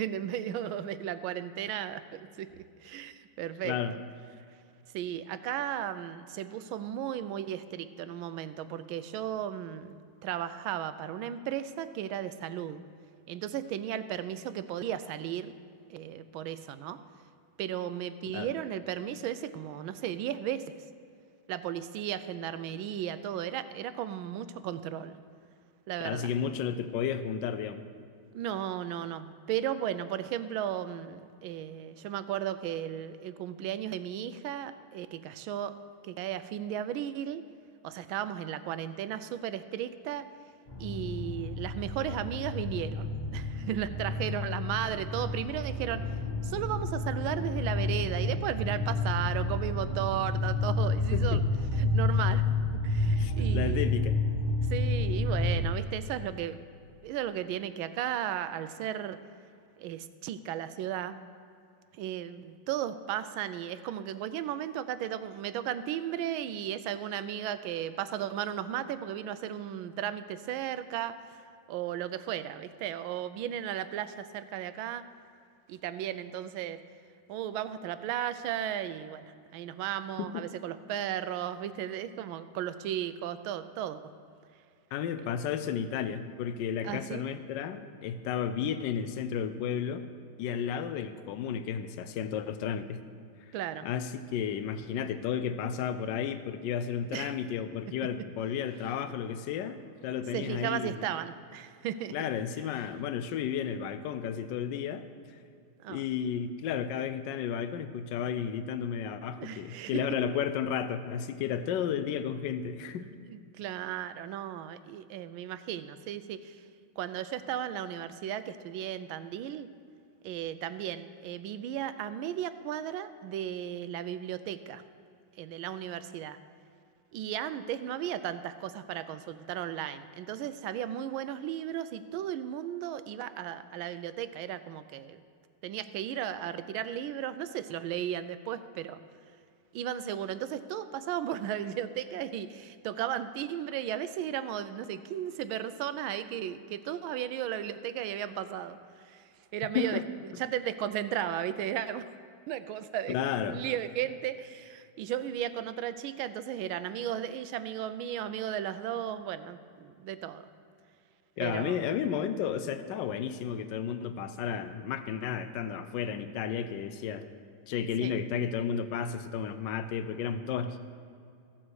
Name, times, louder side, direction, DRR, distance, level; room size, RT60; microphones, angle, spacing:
voice 1, 0.0-4.0 4.9-12.8 13.3-15.5 15.9-17.0 17.6-20.6 21.5-25.1 25.9-26.3 28.3-35.7 36.0-37.4 37.8-40.3 40.8-46.0 46.4-51.4 51.8-52.4 52.8-54.0 54.7-56.6 57.0-59.2 59.8-61.2 61.9-75.0 75.7-76.8 77.3-84.0 85.2-85.3 86.8-87.2 93.5-93.9 97.1-97.3 100.3-102.3 105.8-106.0 109.4-109.9 113.2-116.6 117.0-119.7 120.2-124.8 125.4-126.4 127.1-135.2 135.6-139.0 139.7-148.8 149.0-149.2 149.5-150.0 150.4-152.1 152.5-153.2 153.5-160.5 161.4-161.9 168.0-168.1, right 11 dB, 75° right, 12 dB, 1.3 m, -35 dB
voice 2, 3.6-4.0 18.3-18.5 26.0-27.9 51.1-51.4 53.0-54.2 80.2-80.4 84.9-90.1 90.4-93.0 93.8-101.0 102.1-105.1 105.9-113.1 149.7-150.1 150.3-150.4 153.1-153.7 161.4-167.3 167.7-170.8, left 8 dB, 70° left, 11 dB, 1.1 m, -33 dB
sound 1, 40.7-55.5, left 2 dB, 25° left, 1.9 m, -30 dB
15.0 x 7.5 x 4.7 m, 2.5 s
omnidirectional pair, 2.3 m